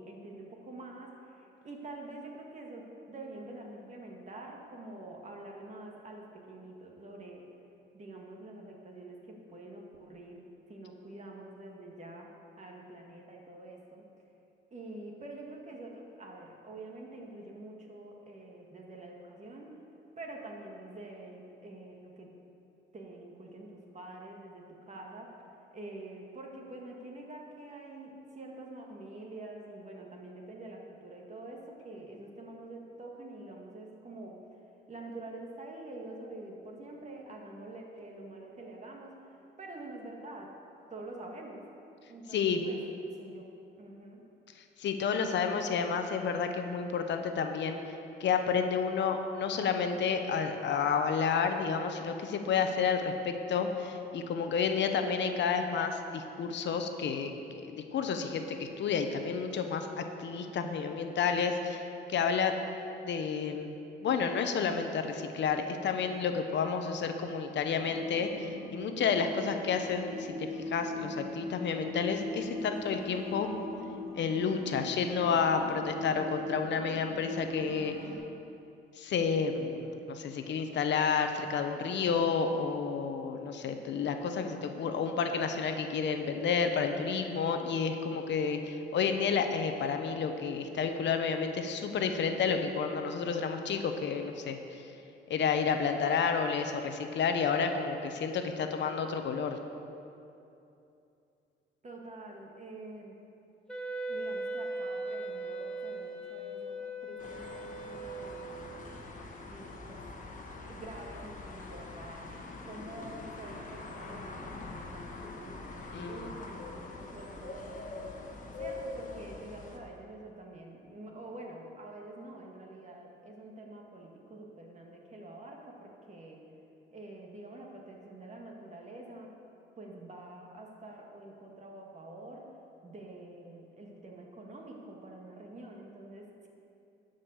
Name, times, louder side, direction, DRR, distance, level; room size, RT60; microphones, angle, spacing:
voice 1, 0.0-7.5 7.9-14.1 14.7-19.7 20.2-22.3 22.9-25.4 25.7-34.4 34.9-40.5 40.9-41.7 42.1-42.8 43.1-43.4 43.8-44.2 101.8-103.2 104.1-108.8 109.4-110.0 110.5-118.2 118.6-126.4 126.9-129.4 129.7-132.5 132.8-136.5, right 2 dB, 35° right, 0 dB, 1.8 m, -47 dB
voice 2, 42.3-42.6 44.8-47.8 48.2-61.8 62.1-62.7 63.0-63.7 64.0-70.3 70.7-73.5 74.1-77.9 79.0-94.9 95.3-99.6 115.9-116.3, left 6 dB, 65° left, 6 dB, 0.9 m, -30 dB
sound 1, 67.8-78.1, left 1 dB, 85° right, 1.9 m, -40 dB
Wind instrument woodwind instrument, 103.7-108.9, right 2 dB, 5° left, 1.2 m, -39 dB
sound 2, 107.2-119.8, left 3 dB, 40° left, 1.3 m, -44 dB
11.0 x 5.3 x 7.0 m, 2.7 s
cardioid pair, 90°, 20 cm